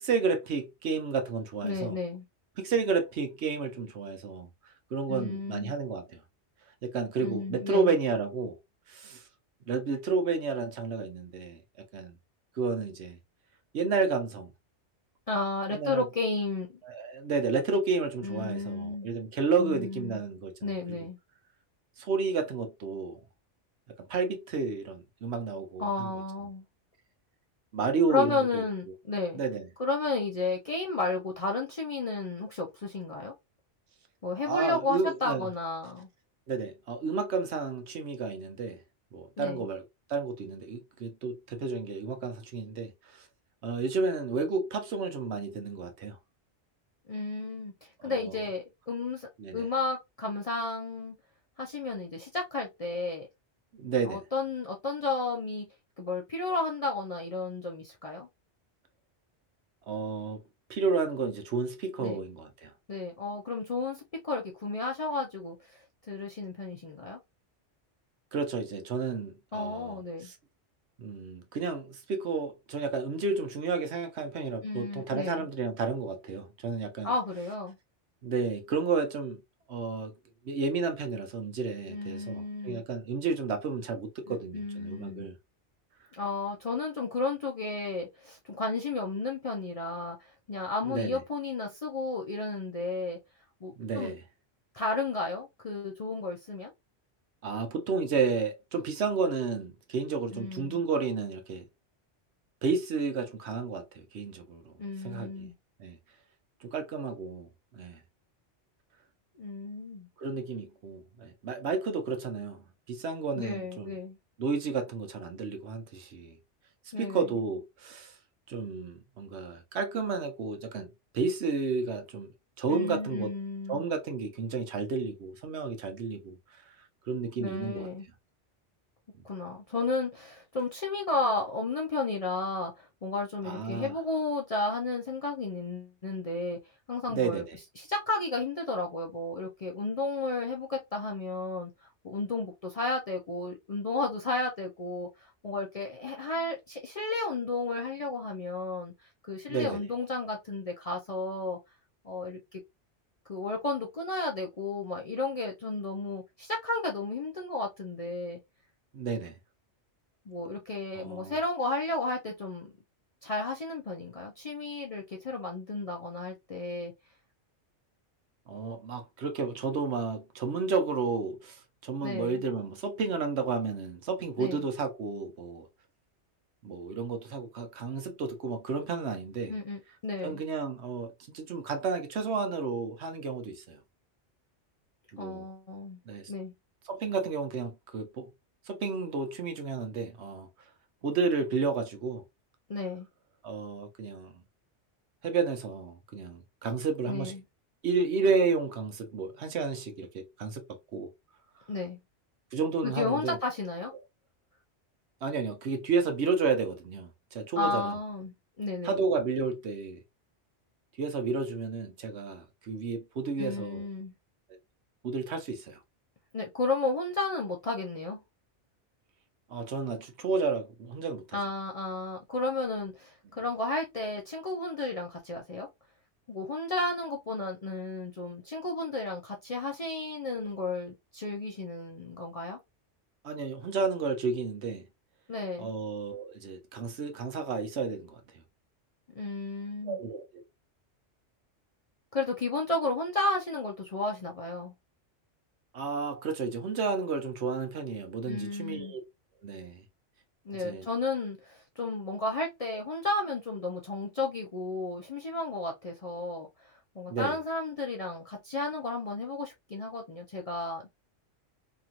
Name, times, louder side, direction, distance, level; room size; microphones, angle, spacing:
voice 1, 0.0-2.0 2.6-6.2 6.8-8.6 8.9-9.2 9.7-11.6 11.9-12.2 12.6-13.2 13.7-14.5 15.7-16.1 16.8-20.7 22.0-23.2 24.1-26.1 27.7-28.6 29.3-29.7 34.4-35.5 36.5-38.8 39.1-39.8 40.1-43.3 43.6-46.2 48.0-48.4 49.4-49.6 53.7-54.2 59.9-60.4 60.7-62.7 68.3-70.3 71.0-77.1 78.2-79.4 79.7-80.1 80.4-85.3 90.9-91.2 93.8-94.2 97.4-101.6 102.6-104.7 105.0-105.5 105.8-106.0 106.6-108.0 110.2-113.9 114.4-116.4 117.0-118.1 118.5-120.9 121.1-122.3 122.6-123.3 123.7-126.4 127.1-127.9 133.4-133.9 137.1-137.6 149.5-149.9 158.9-159.3 160.9-161.4 168.5-175.7 176.6-179.5 180.2-183.8 185.1-185.5 186.1-186.3 186.9-188.3 188.7-190.5 191.0-192.2 193.4-194.4 195.2-197.3 197.8-200.6 200.9-201.1 202.5-203.4 205.2-208.0 208.8-210.0 211.0-213.8 215.0-215.8 219.5-221.4 233.2-234.8 235.6-238.2 239.9-240.4 245.7-249.0 249.4-249.8 250.6-250.9 257.1-257.4, right 4 dB, 70° right, 1.0 m, -31 dB
voice 2, 1.6-2.2 5.1-5.8 7.2-7.9 15.3-16.8 18.2-19.1 19.6-20.2 20.6-21.2 25.8-26.6 28.1-29.4 29.8-33.3 34.2-36.1 39.4-39.7 47.1-51.2 51.6-53.3 54.1-55.7 56.0-58.3 62.0-62.2 62.9-67.2 69.5-70.3 74.6-75.5 77.0-77.8 81.9-82.8 84.3-85.3 86.1-93.2 93.6-94.2 94.7-96.7 100.3-100.8 104.8-105.5 109.4-110.1 113.3-114.2 116.9-117.3 122.7-123.8 127.4-128.1 129.2-136.6 136.9-137.4 137.8-148.9 149.3-151.6 152.0-152.6 153.3-158.4 160.3-162.7 163.2-166.9 172.0-172.4 174.4-174.6 179.5-180.4 185.2-186.0 186.3-186.5 192.7-193.1 197.1-197.4 201.7-202.0 202.8-203.9 207.6-209.0 213.4-214.1 216.3-218.2 221.3-225.7 226.3-232.6 235.3-235.7 239.1-240.0 242.1-244.7 248.3-248.9 250.5-260.9, left 3 dB, 45° left, 0.5 m, -33 dB
2.9 x 2.5 x 2.8 m
omnidirectional pair, 1.2 m